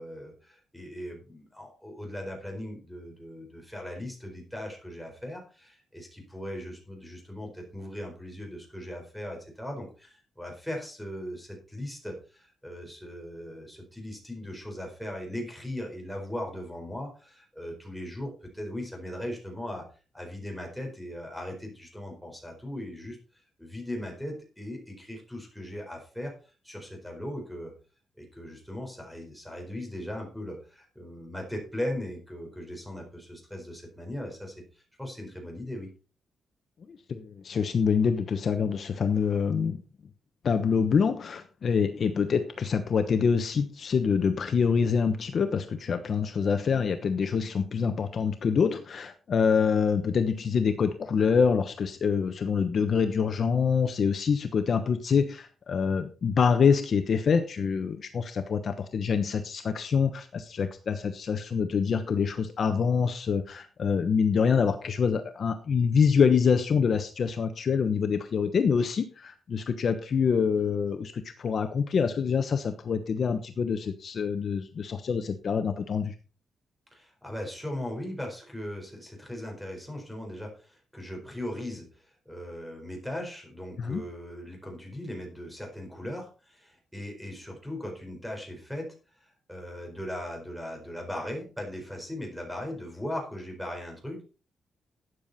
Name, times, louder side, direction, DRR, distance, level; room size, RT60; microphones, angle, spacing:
voice 1, 0.0-19.9 20.1-26.3 26.6-27.7 28.2-35.9 76.9-94.2, left 1 dB, ahead, 2 dB, 4.4 m, -38 dB
voice 2, 36.9-39.8 40.4-76.1 83.8-84.0, left 6 dB, 45° left, 7 dB, 1.0 m, -26 dB
12.5 x 9.2 x 4.2 m, 0.36 s
wide cardioid pair, 165°, 0 cm